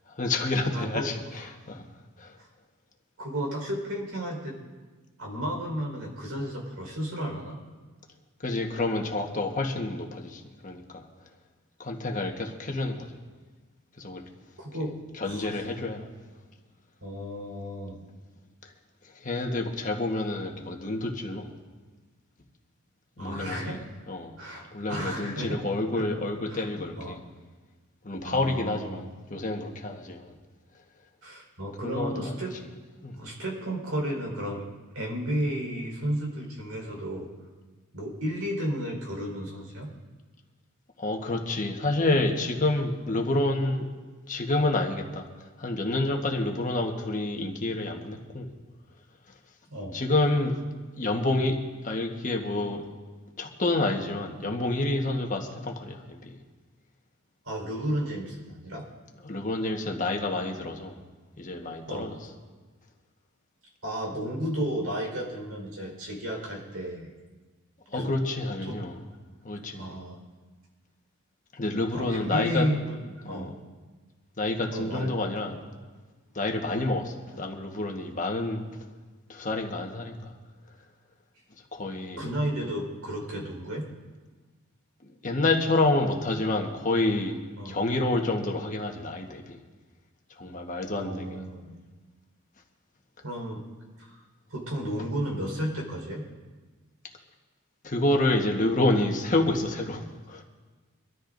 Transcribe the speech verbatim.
저기라도 해야지. 그거 딱 슛 페인팅 할 때 안 막으면 그 자세에서 바로 슛을 하려나? 그지. 그러면 정확도가 훨씬 높아지지. 그러니까 컨택을 계속 해주는 거지. 계속 이렇게 그거... 견제를 해줘야. 어... 걔네들 막 잘 보면은 이렇게 막 눈도 찔러. 몰래 몰래. 어. 몰래 몰래 눈 찌르고 얼굴 얼굴 때리고 이렇게. 어. 물론 파울이긴 하지만 요새는 그렇게 안 하지. 어 그럼 또 스테 스테픈 커리는 그럼 엔비에이 선수들 중에서도 뭐 일, 이 등을 두르는 선수야? 어 그렇지. 사실 지금 르브론 지금은 아니겠다. 한 몇 년 전까지 르브론하고 둘이 인기를 양분했고 어. 지금 연봉이 아 이게 뭐 척도는 아니지만 연봉 일 위 선수가 스테픈 커리야. 엔비에이. 아 르브론 제임스가 아니라? 르브론 제임스는 나이가 많이 들어서 이제 많이 떨어졌어. 아 농구도 나이가 들면 이제 재계약할 때. 어 그렇지 당연히. 그렇지. 아. 근데 르브론은 나이가 어 나이가 든 정도가 아니라 나이를 많이 먹었어. 난 르브론이 마흔두 살인가 한 살인가. 그래서 거의 그 나이대도 그렇게 농구해? 옛날처럼은 못하지만 거의 어. 경이로울 정도로 하긴 하지. 나이 대비 정말 말도 안 되게. 어. 그럼 보통 농구는 몇 살 때까지 해? 그거를 이제 르브론이 세우고 있어 새로.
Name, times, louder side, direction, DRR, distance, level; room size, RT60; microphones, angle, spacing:
voice 1, 0.1-1.8 2.2-2.4 8.4-11.1 11.8-13.2 14.0-14.2 15.2-16.1 18.6-18.7 19.0-21.5 23.2-24.4 24.7-27.2 28.0-29.0 29.3-30.3 31.8-32.4 33.0-33.2 41.0-43.9 44.3-48.5 49.9-50.6 51.0-52.8 53.4-56.4 59.2-61.0 61.4-62.2 67.9-69.0 69.4-70.0 71.5-72.7 73.2-73.5 74.4-75.8 76.3-78.7 79.3-80.3 81.7-82.3 85.0-87.4 87.6-89.6 90.4-91.4 97.8-100.4, left 2 dB, 35° left, 2 dB, 1.3 m, -28 dB
voice 2, 0.7-1.1 3.2-4.6 5.2-7.6 14.6-14.9 15.3-15.5 17.0-18.0 23.2-23.8 24.4-25.6 26.5-26.7 27.0-27.2 28.2-29.0 31.2-32.5 33.1-34.7 34.9-37.3 37.9-39.9 49.7-50.0 57.4-58.8 61.9-62.1 63.8-67.1 67.9-68.1 68.7-68.8 69.8-70.2 71.9-73.0 73.3-73.6 74.7-75.1 81.9-83.9 87.6-87.8 90.9-91.8 93.2-93.6 94.0-94.2 94.5-96.3, equal, 70° right, -1 dB, 4.6 m, -33 dB
24.5 x 13.0 x 2.6 m, 1.3 s
head